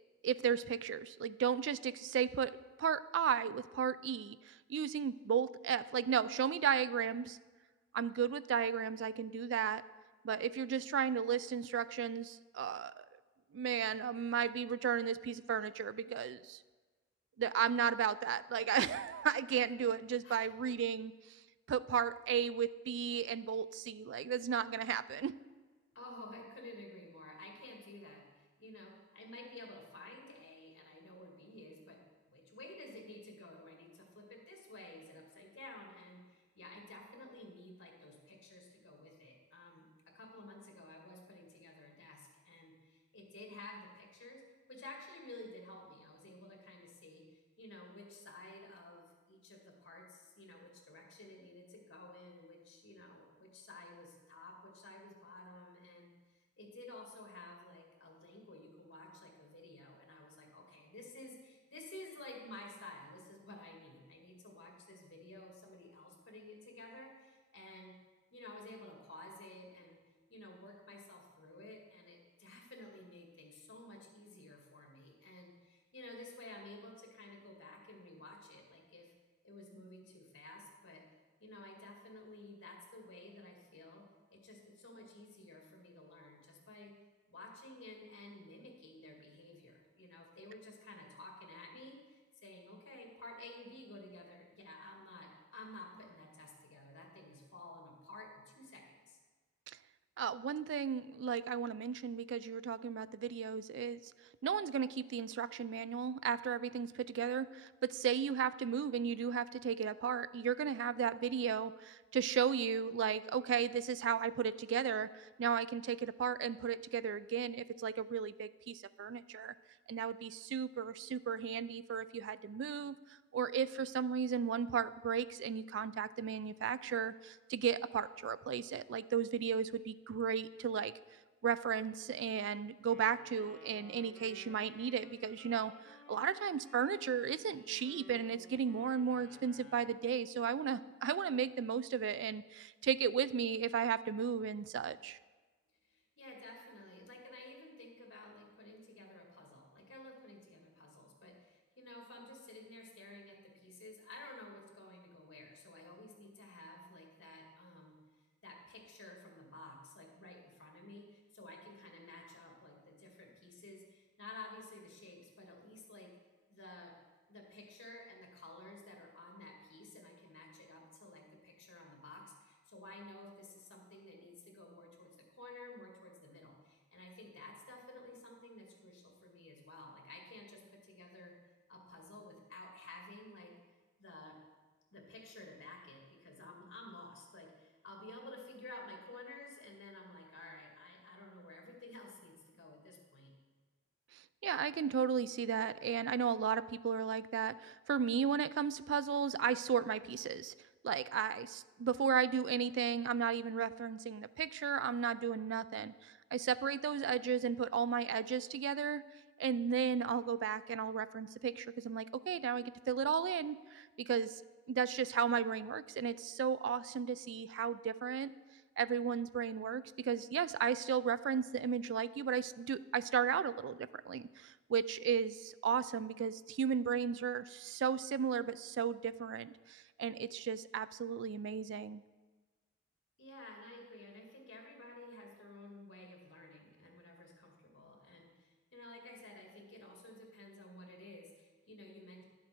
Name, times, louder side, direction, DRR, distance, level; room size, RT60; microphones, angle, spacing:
voice 1, 0.2-2.5 2.8-7.4 7.9-9.8 10.2-13.0 13.5-16.6 17.4-21.1 21.7-25.3 100.2-104.0 104.4-119.5 119.9-123.0 123.3-130.9 131.4-145.2 194.4-200.5 200.8-209.0 209.4-214.4 214.7-218.3 218.8-232.0, right 7 dB, 70° right, 17 dB, 0.3 m, -34 dB
voice 2, 25.9-44.4 44.7-67.9 68.3-70.0 70.3-79.1 79.4-81.0 81.4-84.0 84.3-86.9 87.3-99.2 145.8-158.0 158.4-166.1 166.5-166.9 167.3-181.4 181.7-183.5 184.0-184.4 184.9-193.3 233.2-242.2, left 2 dB, 85° left, 1 dB, 2.2 m, -53 dB
Wind instrument woodwind instrument, 132.9-140.0, left 1 dB, 5° left, 1.5 m, -58 dB
11.5 x 7.4 x 4.4 m, 1.3 s
head